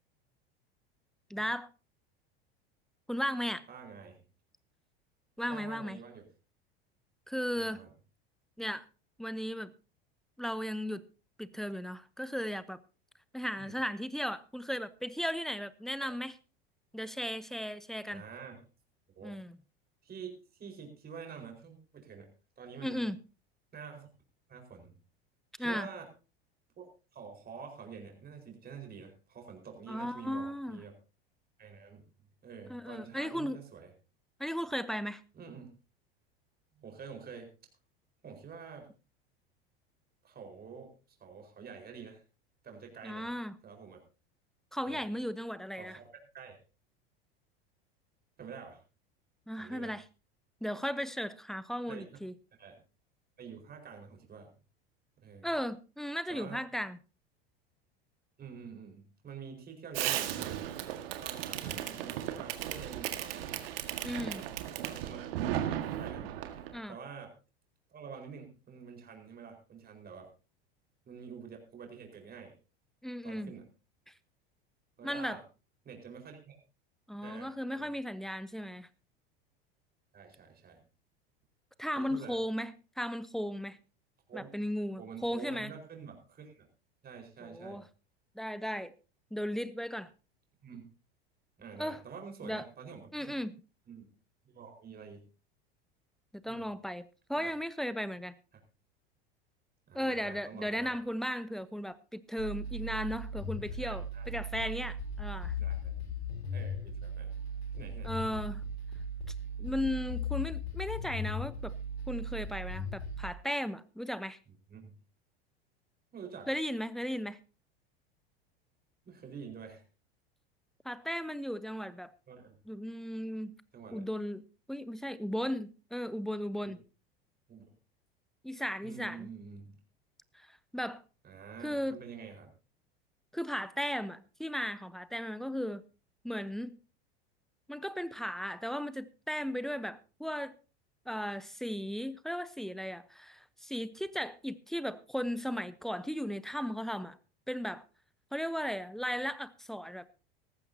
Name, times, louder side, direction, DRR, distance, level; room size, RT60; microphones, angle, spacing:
voice 1, 1.3-1.7 3.1-3.6 5.4-6.0 7.3-7.9 8.6-8.8 9.2-9.7 10.4-11.1 11.4-12.8 13.3-16.3 16.9-18.2 19.2-19.6 22.8-23.2 25.6-25.9 29.9-30.8 32.7-33.6 34.4-35.2 43.0-43.6 44.7-46.0 49.5-50.0 50.6-52.3 55.4-57.0 64.0-64.4 66.7-67.0 73.0-73.5 74.1-74.2 75.0-75.4 77.1-78.9 81.8-83.8 84.3-85.7 87.4-87.8 88.3-88.9 89.3-90.1 91.8-92.0 92.4-92.6 93.1-93.6 96.3-97.0 97.3-98.4 99.9-105.5 108.0-108.6 109.6-111.7 112.1-114.4 116.5-117.4 120.8-122.1 122.7-123.6 123.9-126.8 128.4-129.3 130.3-131.0 131.6-132.0 133.3-135.8 136.2-136.8 137.7-140.5 141.1-147.2 147.5-147.8 148.3-150.1, equal, ahead, 16 dB, 0.8 m, -36 dB
voice 2, 3.7-4.2 5.5-6.3 7.5-7.9 13.6-13.7 16.0-16.1 18.1-18.6 19.1-19.3 20.0-22.3 22.6-23.1 23.7-24.1 24.5-25.0 25.6-26.1 26.8-30.9 31.6-32.0 32.4-33.9 35.3-35.7 36.7-37.5 38.2-38.9 40.2-42.2 42.6-43.3 43.6-44.0 44.8-45.1 45.7-46.0 46.3-46.6 48.4-48.8 49.6-49.9 51.9-52.2 52.6-52.8 53.4-54.5 55.2-55.5 56.3-56.6 58.4-60.5 61.2-63.5 64.0-64.1 64.8-66.3 66.9-67.3 67.9-70.3 71.0-72.5 73.2-73.7 75.0-75.4 75.8-76.6 77.2-77.9 80.1-80.8 81.9-82.4 84.3-84.6 85.0-86.7 87.0-87.9 90.6-90.8 91.6-93.4 93.9-94.1 94.4-95.2 96.5-96.7 97.3-97.5 99.9-101.0 103.6-104.4 105.6-105.9 106.5-107.3 107.7-108.1 114.5-114.9 116.1-116.5 119.0-119.8 122.3-122.6 123.7-124.1 127.5-127.7 128.8-129.8 131.2-132.5, right 6 dB, 30° right, 3 dB, 4.7 m, -47 dB
Fireworks, 59.9-66.8, right 12 dB, 70° right, 1.8 m, -36 dB
sound 1, 102.4-113.3, left 1 dB, 85° left, 3.5 m, -38 dB
18.5 x 14.5 x 2.8 m, 0.32 s
hypercardioid pair, 90°, 30 cm